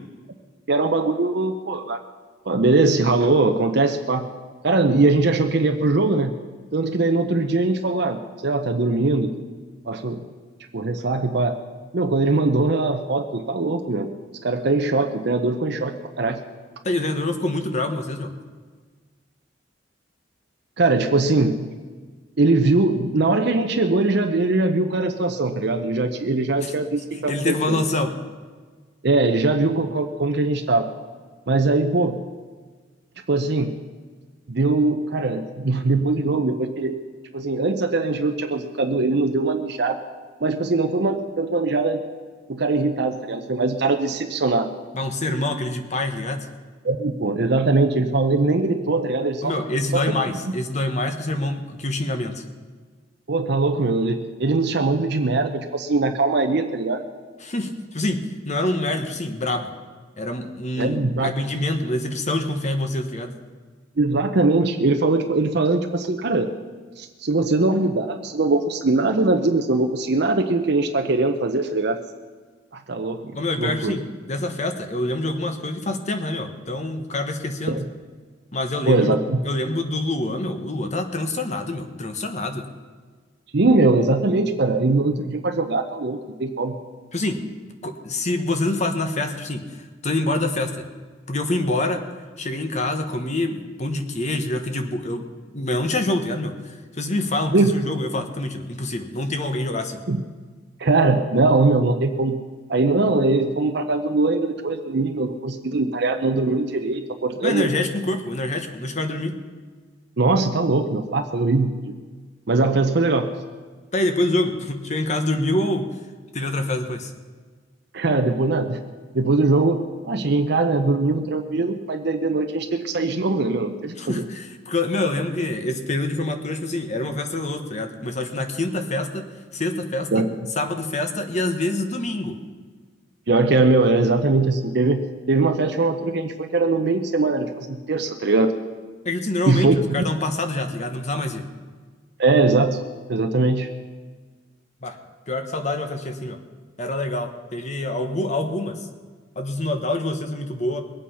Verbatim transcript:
Que era um bagulho, pô, lá, pô, beleza, se ralou, acontece, pá. Cara, e a gente achou que ele ia pro jogo, né? Tanto que daí no outro dia a gente falou, ah, sei lá, tá dormindo, passou, tipo, ressaca e pá. Meu, quando ele mandou a foto, tá louco, meu. Os caras ficaram em choque, o treinador ficou em choque pra caralho. Aí o treinador não ficou muito bravo com vocês, meu. Cara, tipo assim, ele viu, na hora que a gente chegou, ele já, ele já viu qual era a situação, tá ligado? Ele já, ti- ele já tinha visto o que tava Ele teve uma acontecendo. noção. É, ele já viu co- co- como, que a gente tava. Mas aí, pô, tipo assim, deu, cara, depois do jogo, depois que, tipo assim, antes até da gente ver o que tinha acontecido com o Cadu, ele nos deu uma mijada. Mas, tipo assim, não foi uma, tanto uma mijada do cara irritado, tá ligado? Foi mais o cara decepcionado. Dá um sermão, aquele de pai, tá ligado? Pô, exatamente, ele falou, ele nem gritou, tá ligado? Ele Ô, meu, só, esse só dói mais. Esse dói mais que o sermão, que o xingamento. pô, tá louco, meu. Ele, ele nos chamando de merda, tipo assim, na calmaria, tá ligado? Tipo assim, não era um merda, tipo assim, brabo. Era É, um arrependimento, uma decepção de confiar em vocês, tá ligado? exatamente. Ele falou, tipo, ele falando, tipo assim, cara, se vocês não mudar, vocês não vão conseguir nada na vida, vocês não vão conseguir nada daquilo que a gente tá querendo fazer, tá ligado? Ah, tá louco, Ô, meu. meu, Que pior que loucura. assim, dessa festa, eu lembro de algumas coisas que faz tempo, né, meu? Então o cara vai esquecendo. Mas eu Pô, lembro, exato. eu lembro do Luan, meu. O Luan tava transtornado, meu. Transtornado. Sim, meu, exatamente, cara. E no outro dia pra jogar, tá louco, não tem como. Tipo assim, co- se vocês não fazem na festa, tipo assim, tô indo embora da festa. Porque eu fui embora, cheguei em casa, comi pão de queijo, já de boa. Eu, eu não tinha jogo, tá ligado, meu? Se vocês me falam que existe um jogo, eu falo, tá mentindo, impossível. Não tem como alguém jogar assim. Cara, não, meu, não tem como. Aí, não, aí fomos pra casa do Luan ainda depois do nível, não consegui dormir, tá ligado? Não dormiu direito, É acordando. energético no corpo, energético, não chegaram a dormir. Nossa, tá louco, meu. Ah, foi horrível. Mas a festa foi legal. Tá aí, depois do jogo, chegou em casa, dormiu ou teve outra festa depois? Cara, depois, nada. Depois do jogo, ah, cheguei em casa, né, dormindo tranquilo, mas daí de noite a gente teve que sair de novo, né, meu? Não teve o que fazer. Porque, meu, eu lembro que esse período de formatura, tipo assim, era uma festa atrás da outra, tá ligado? Começava, tipo, na quinta festa, sexta festa, É. sábado festa e às vezes domingo. Pior que era, meu, era exatamente assim. Teve, teve uma festa de formatura que a gente foi que era no meio de semana, era tipo assim, terça, tá ligado? É que, assim, E foi. normalmente, os caras dão um passado já, tá ligado? Não precisava mais ir. É, exato, exatamente. Bah, pior que saudade de uma festinha assim, ó. Era legal. Teve algu- algumas. A dos Nodal de vocês foi muito boa.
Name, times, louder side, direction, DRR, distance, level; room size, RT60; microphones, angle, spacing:
voice 1, 0.7-2.0 2.4-4.3 4.6-6.3 6.7-9.3 9.9-10.2 10.7-11.6 11.9-14.1 14.4-16.4 20.8-21.7 22.4-27.8 29.0-30.9 31.5-32.2 33.3-33.7 34.5-36.9 37.3-40.0 40.4-42.0 42.5-44.7 46.8-49.5 49.9-50.1 53.3-57.0 60.8-61.4 64.0-66.5 67.0-72.0 72.7-74.0 77.7-77.8 78.9-79.4 83.5-86.8 97.5-97.8 100.1-100.2 100.8-102.4 102.7-107.7 110.2-111.9 112.5-113.3 117.9-118.8 119.1-124.2 130.1-130.3 133.3-135.0 135.3-138.5 139.5-140.0 142.2-142.8 143.1-143.7, right 3 dB, 60° right, 5 dB, 0.7 m, -21 dB
voice 2, 16.8-18.4 26.6-26.7 27.3-28.1 44.9-46.5 49.4-52.4 57.4-59.7 60.2-63.3 73.3-77.8 78.5-79.2 79.4-82.7 87.1-87.4 87.8-89.8 90.0-90.9 91.3-92.0 92.4-95.2 95.5-100.0 107.4-109.4 113.9-115.9 116.3-117.1 124.0-129.3 129.5-130.2 130.6-132.4 139.0-139.7 139.9-141.5 144.8-145.0 145.3-146.4 146.8-148.8 149.3-150.8, left 2 dB, 40° left, 6 dB, 1.3 m, -26 dB
21.5 x 8.6 x 5.6 m, 1.5 s
head